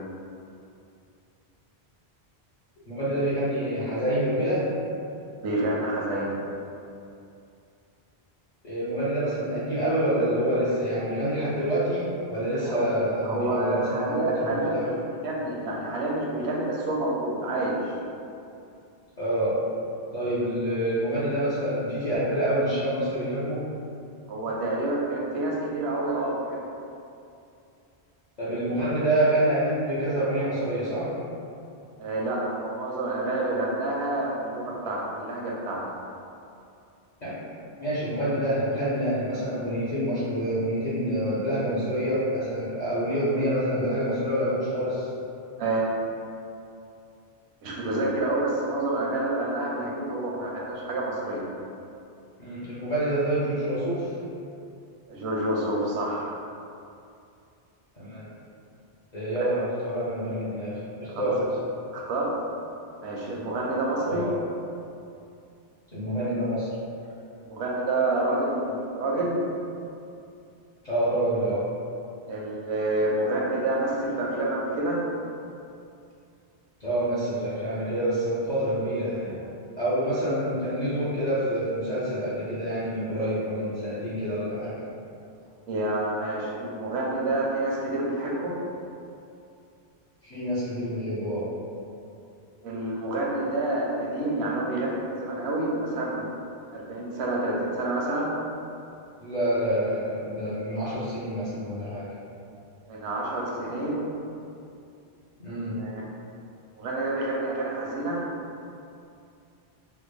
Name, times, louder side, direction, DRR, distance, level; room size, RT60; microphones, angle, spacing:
voice 1, 2.9-4.7 8.6-14.9 19.2-19.6 20.1-23.7 28.4-31.1 37.2-37.4 37.8-45.1 52.4-54.1 57.9-58.3 59.1-61.4 64.1-64.4 65.9-66.7 70.8-71.7 76.8-79.4 79.8-84.8 90.2-91.5 99.2-102.1 105.4-105.8, right 1 dB, 45° left, -12 dB, 0.7 m, -27 dB
voice 2, 5.4-6.3 12.5-12.9 13.2-15.0 15.2-17.9 24.3-26.6 32.0-35.8 45.6-45.9 47.6-51.4 55.1-56.3 61.1-61.3 61.9-62.3 63.0-64.3 67.4-69.4 72.3-75.0 85.7-88.5 92.6-96.3 96.7-98.3 102.9-103.9 105.8-106.0 106.8-108.3, right 2 dB, 85° right, -3 dB, 0.9 m, -28 dB
3.2 x 2.1 x 3.3 m, 2.6 s
omnidirectional pair, 1.1 m